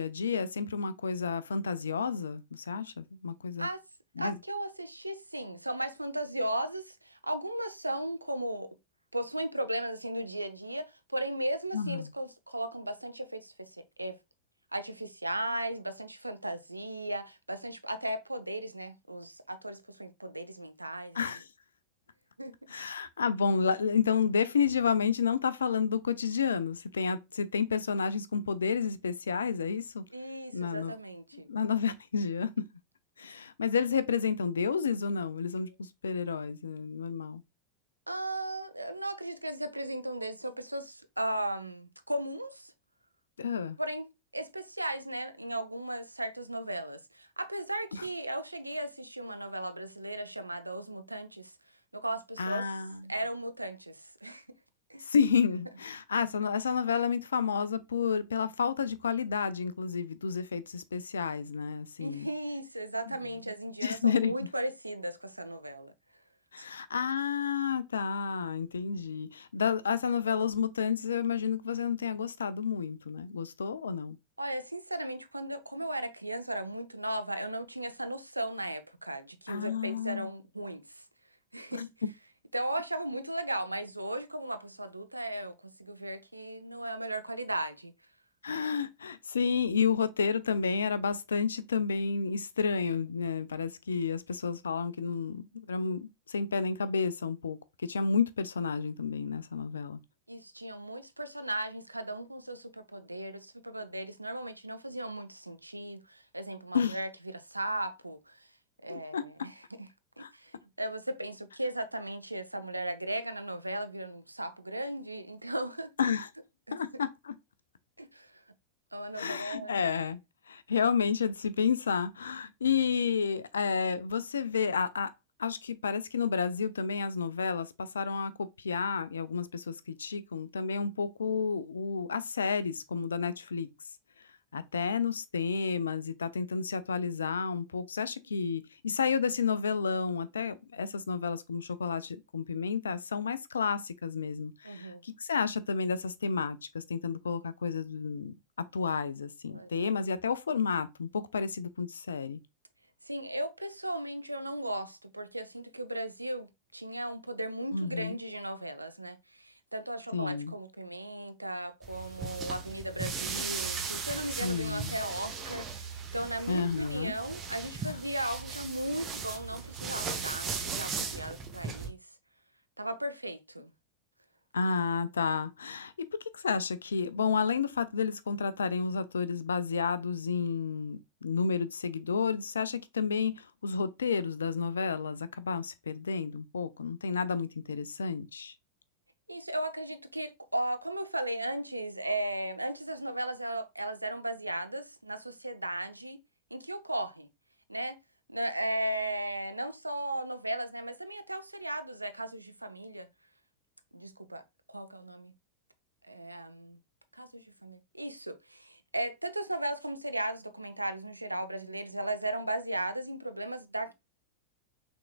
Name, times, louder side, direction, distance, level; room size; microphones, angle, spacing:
voice 1, 0.0-3.7 4.2-4.4 11.7-12.1 21.1-21.4 22.7-30.0 30.5-30.9 31.3-32.6 33.2-37.4 43.4-43.8 47.9-48.0 52.4-53.1 55.0-62.3 63.1-63.2 63.8-64.3 66.5-74.2 79.5-80.3 81.7-81.9 88.4-100.0 106.7-107.0 108.9-109.2 110.2-110.3 116.0-116.3 116.7-117.3 119.2-120.2 120.5-125.1 125.4-133.7 134.5-148.3 148.7-152.4 157.7-158.2 160.1-160.5 164.4-165.0 166.5-167.1 174.5-176.1 176.3-188.5, left 6 dB, 70° left, 0.4 m, -31 dB
voice 2, 4.2-8.8 9.1-14.2 14.7-21.2 22.4-22.9 30.1-31.5 38.1-42.7 43.8-44.1 44.3-51.5 51.9-52.6 53.1-54.5 54.9-55.0 62.0-65.9 74.4-81.0 81.5-81.9 82.5-87.9 100.3-107.1 107.3-108.5 108.8-109.9 110.2-115.9 116.7-116.8 118.0-118.4 118.9-119.8 144.6-145.0 149.5-149.7 153.0-156.5 156.7-172.0 172.8-173.7 189.3-196.2 196.5-197.3 197.7-198.0 198.3-203.1 203.9-204.4 204.7-205.3 206.1-206.8 207.1-213.9, right 1 dB, 85° right, 0.5 m, -36 dB
sound 1, 161.8-171.9, right 5 dB, 25° right, 1.2 m, -38 dB
5.9 x 3.6 x 2.2 m
figure-of-eight pair, 90°, 0 cm